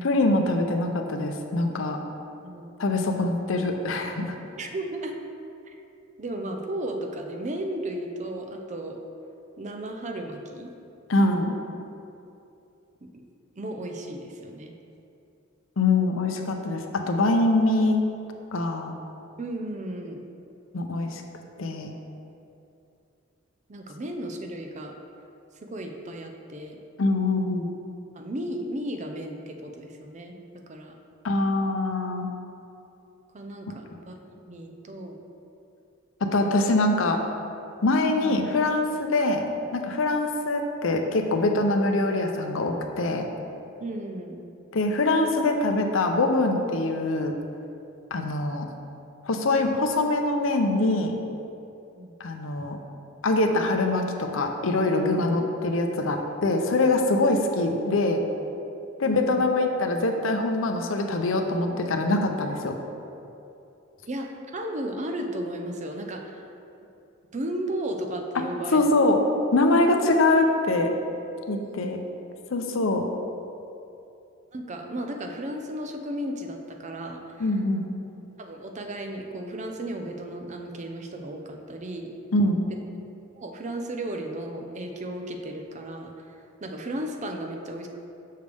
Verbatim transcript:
プリンも食べてなかったです。なんか、うん。食べ損なってる。でもまあ、フォーとかね、麺類と、あと、生春巻うん。きも美味しいですよね。うん、美味しかったです。あと、バインミーとかうんうんうん。も美味しくて。なんか麺の種類がすごいいっぱいあって、うん。あ、ミー、ミーが麺ってことですよね。だから、あ他なんか、バインミーと、あ、あと私なんか、前にフランスで、なんかフランスって結構ベトナム料理屋さんが多くて、うん、で、フランスで食べたボブンっていう、あの、細い、細めの麺に、あの、揚げた春巻きとかいろいろ具が乗ってるやつがあって、それがすごい好きで、で、ベトナム行ったら絶対本場のそれ食べようと思ってたらなかったんですよ。いや、多分あると思いますよ。なんか、文房とかって呼ばそうれる。そう。名前が違うって聞いて。そうそなんか、まあ、だからフランスの植民地だったから、う。うん多分お互いに、こう、フランスにもベトナム系の人が多かったり、うん。うん。ベトナムもフランス料理の影響を受けてるから、なんかフランスパンがめっちゃ美味しい。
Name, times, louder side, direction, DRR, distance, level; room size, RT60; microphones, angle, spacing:
voice 1, 0.0-2.0 2.8-4.4 11.1-11.5 15.8-18.0 18.5-19.0 20.7-21.2 21.6-21.9 27.0-27.7 31.2-32.3 36.2-37.2 37.8-39.4 39.7-43.3 44.7-47.3 48.1-48.7 49.2-51.2 52.2-52.8 53.2-58.2 59.0-62.8 68.7-69.2 69.5-70.9 71.5-72.0 72.5-73.0 77.4-77.9 82.3-82.7, left 2 dB, 75° left, 4 dB, 0.6 m, -23 dB
voice 2, 4.6-5.1 5.7-5.8 6.2-9.0 9.6-10.7 13.0-13.2 13.6-14.7 19.4-20.2 23.7-24.9 25.6-26.8 28.1-30.4 30.7-31.0 33.3-35.2 38.2-38.3 43.8-44.4 51.9-52.1 59.0-59.5 64.1-64.3 64.5-66.5 67.3-68.8 71.6-71.9 74.5-77.5 78.4-82.1 83.4-87.9, right 1 dB, 35° right, 3 dB, 0.6 m, -34 dB
6.7 x 6.4 x 3.4 m, 2.7 s
head